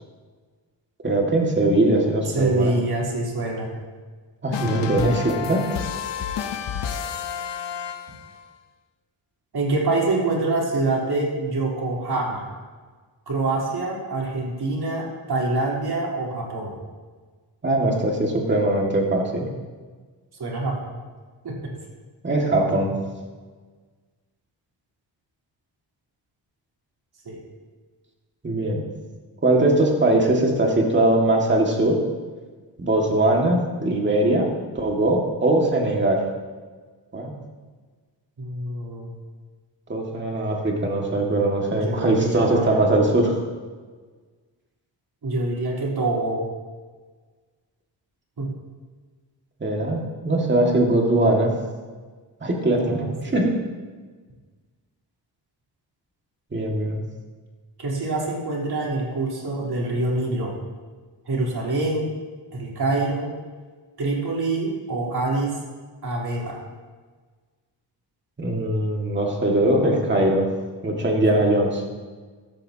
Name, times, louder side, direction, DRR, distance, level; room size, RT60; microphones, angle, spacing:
voice 1, 1.0-2.7 4.4-5.8 17.6-19.4 22.2-22.9 28.4-28.8 29.4-32.0 32.8-34.5 34.7-36.2 37.1-37.3 39.9-43.3 49.6-51.5 52.4-53.6 56.5-57.0 68.4-70.5 70.8-71.8, right 1 dB, 25° right, 0 dB, 2.1 m, -21 dB
voice 2, 2.2-3.7 4.9-5.3 9.5-12.5 13.3-16.8 20.4-21.0 21.4-21.7 27.2-27.4 38.4-39.1 41.7-42.8 45.2-46.4 48.4-48.5 52.9-53.3 57.8-60.6 61.3-62.1 62.5-63.3 64.0-65.6 66.0-66.6 71.1-71.5, right 2 dB, 55° right, -4 dB, 3.9 m, -26 dB
sound 1, 4.5-8.4, left 8 dB, 75° left, 0.9 m, -30 dB
16.0 x 13.5 x 2.9 m, 1.4 s
wide cardioid pair, 140°, 44 cm